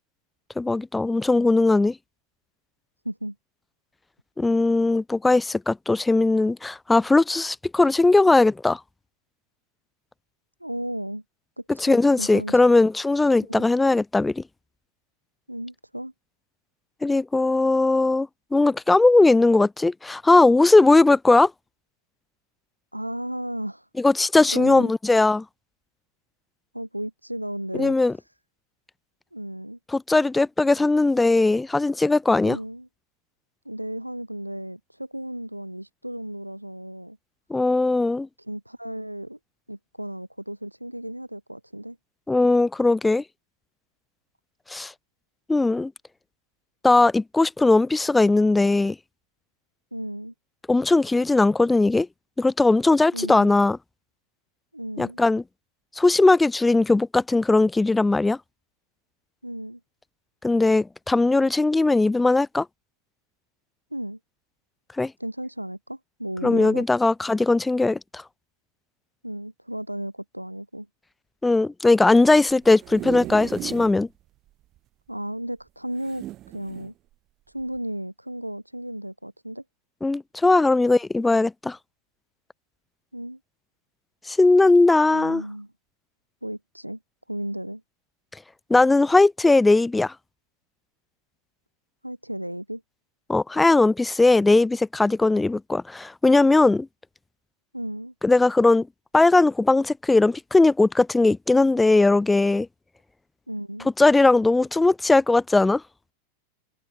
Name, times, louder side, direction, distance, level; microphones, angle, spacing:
voice 1, 0.6-2.0 4.4-8.8 11.8-14.4 17.0-21.5 24.0-25.4 27.8-28.1 29.9-32.6 37.5-38.3 42.3-43.2 44.7-44.9 45.5-45.9 46.8-48.9 50.7-52.1 52.4-53.8 55.0-55.4 56.0-58.4 60.4-62.7 65.0-65.1 66.4-68.2 71.4-74.1 80.0-81.8 84.3-85.4 88.7-90.1 93.3-96.9 98.2-98.9 99.1-102.7 104.0-105.8, left 3 dB, 10° left, 1.1 m, -19 dB
voice 2, 3.0-3.4 10.6-11.2 11.6-12.6 13.5-13.7 15.5-16.1 22.9-23.9 24.5-24.9 26.7-28.0 29.3-29.8 32.4-32.9 33.7-37.2 38.4-39.4 39.7-42.0 49.9-50.3 53.1-53.5 54.7-55.2 59.4-59.8 63.9-64.2 65.2-66.9 69.2-70.9 75.1-76.2 76.5-76.9 77.5-79.6 83.1-83.4 85.1-85.7 86.4-87.0 87.3-87.8 92.0-92.8 97.7-98.1 103.5-103.9, right 1 dB, 90° right, 3.6 m, -34 dB
sound 1, 72.5-74.0 74.5-74.6 74.8-74.9 76.0-76.9 77.6-77.8, right 15 dB, 35° right, 3.1 m, -36 dB
figure-of-eight pair, 90°, 0 cm